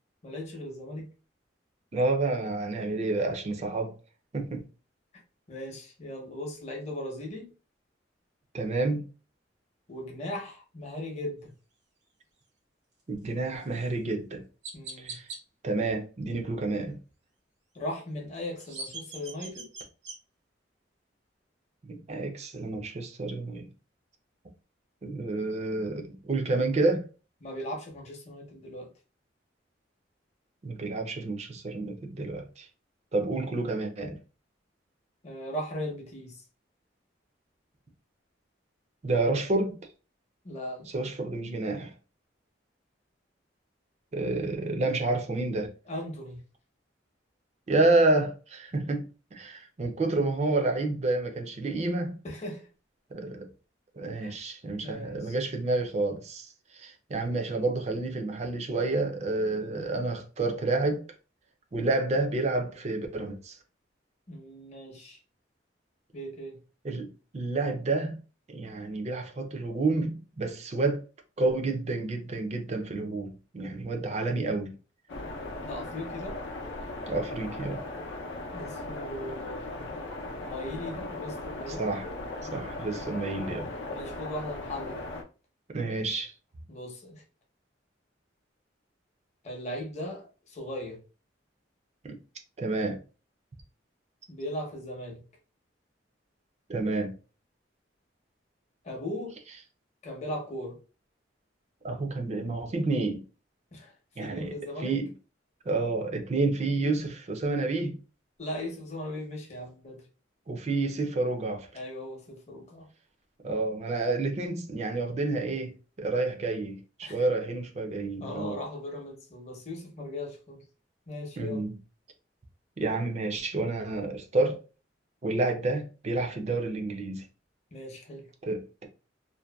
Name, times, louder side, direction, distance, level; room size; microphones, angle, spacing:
voice 1, 0.2-1.1 5.5-7.5 9.9-11.5 14.7-15.1 17.7-19.7 27.4-28.9 35.2-36.4 40.4-40.9 45.9-46.4 48.7-49.0 52.2-52.7 54.2-54.4 54.8-55.4 59.5-59.8 64.3-65.2 66.1-66.6 75.6-76.4 78.5-79.9 80.4-81.9 82.4-82.5 83.9-85.1 86.7-87.2 89.4-91.0 94.3-95.2 98.8-99.4 100.0-100.8 103.7-103.9 104.2-105.0 108.4-110.0 111.7-112.9 117.0-117.1 118.2-120.6 121.1-121.7 127.7-128.3, left 1 dB, 35° left, 0.7 m, -38 dB
voice 2, 1.9-3.9 4.3-4.6 8.5-9.1 13.1-14.4 15.0-15.3 15.6-17.0 21.8-23.7 25.0-27.0 30.6-32.7 33.1-34.2 39.0-39.8 40.9-41.9 44.1-45.7 47.7-49.0 49.3-52.2 53.1-53.5 53.9-61.0 61.7-63.6 66.8-68.2 68.5-71.0 71.4-74.7 77.1-77.8 81.7-82.1 82.5-83.7 85.7-86.3 92.0-92.2 92.6-93.0 96.7-97.1 101.8-103.2 104.2-104.5 104.8-105.1 105.7-108.0 110.5-111.7 113.4-118.6 121.4-121.8 122.8-124.6 125.2-127.2 128.4-128.9, right 2 dB, 35° right, 0.4 m, -29 dB
Chirp tweet, 13.7-13.9 14.6-15.4 18.3-20.2, right 3 dB, 65° right, 0.8 m, -41 dB
Ambience of what a drowning victim might hear, 75.1-85.2, left 2 dB, 75° left, 0.5 m, -38 dB
2.6 x 2.2 x 2.2 m
head